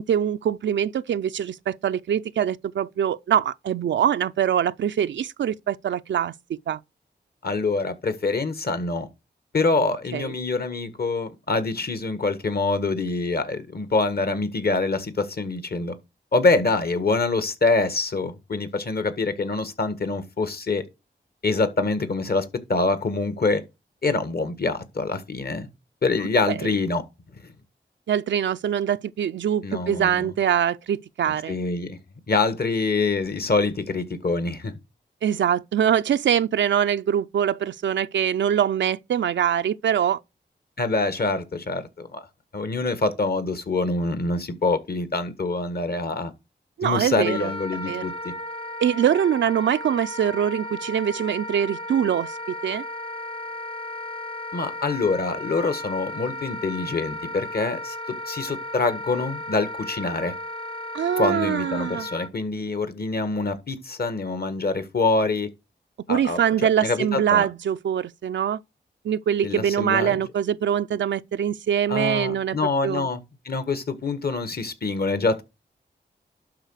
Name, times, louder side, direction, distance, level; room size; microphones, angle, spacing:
voice 1, 0.0-6.8 10.1-10.3 26.5-26.7 28.1-31.5 35.2-40.2 46.8-47.5 47.9-48.0 48.8-52.4 52.6-52.8 60.9-62.1 66.1-68.6 69.0-72.6 72.8-73.1, right 9 dB, 85° right, 0.4 m, -23 dB
voice 2, 7.4-9.1 9.5-16.0 16.3-20.8 21.4-23.6 24.0-25.7 26.0-27.0 27.4-27.5 29.6-30.3 31.3-32.0 32.3-34.8 40.8-42.2 42.5-46.3 46.8-48.3 54.5-58.0 58.3-60.3 61.2-65.5 66.1-66.4 66.8-67.5 69.4-70.2 71.9-75.4, left 3 dB, 60° left, 1.7 m, -25 dB
Wind instrument woodwind instrument, 47.2-62.3, left 1 dB, 30° left, 1.0 m, -35 dB
11.5 x 4.0 x 6.4 m
cardioid pair, 45°, 19 cm